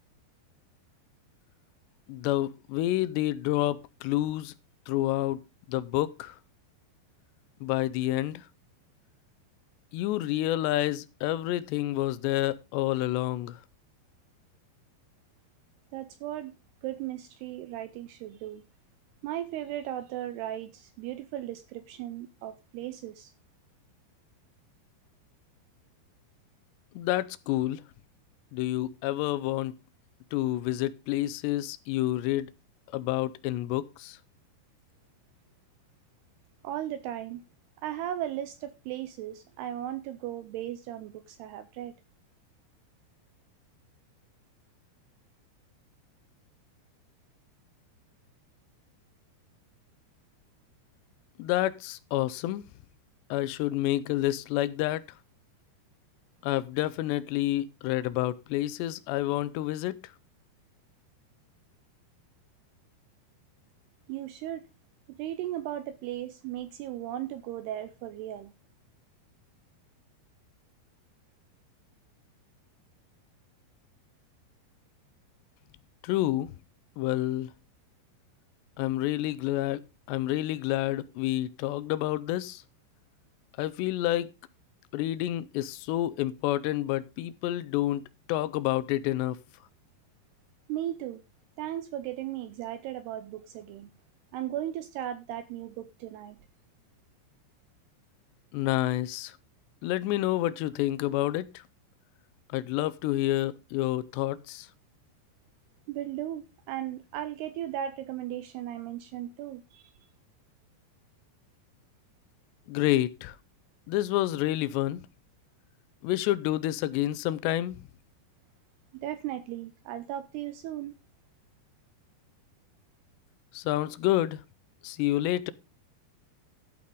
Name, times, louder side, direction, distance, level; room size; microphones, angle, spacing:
voice 1, 2.1-4.5 4.9-5.4 5.7-6.4 7.6-8.5 9.9-13.6 26.9-27.8 28.5-29.8 30.3-32.5 32.9-34.2 51.4-52.7 53.3-55.0 56.4-60.0 76.0-76.5 77.0-77.5 78.8-79.8 80.1-82.6 83.6-84.3 84.9-89.4 98.5-99.4 99.8-101.6 102.5-104.7 112.7-113.4 113.9-115.0 116.0-117.8 123.5-124.4 124.8-125.5, left 15 dB, 80° left, 2.7 m, -29 dB
voice 2, 15.9-16.6 16.8-18.6 19.2-23.3 36.6-37.4 37.8-41.9 64.1-64.6 65.1-68.5 90.7-91.2 91.6-93.9 94.3-96.4 105.9-109.9 118.9-120.9, right 12 dB, 80° right, 2.4 m, -36 dB
13.0 x 8.7 x 3.8 m
omnidirectional pair, 5.2 m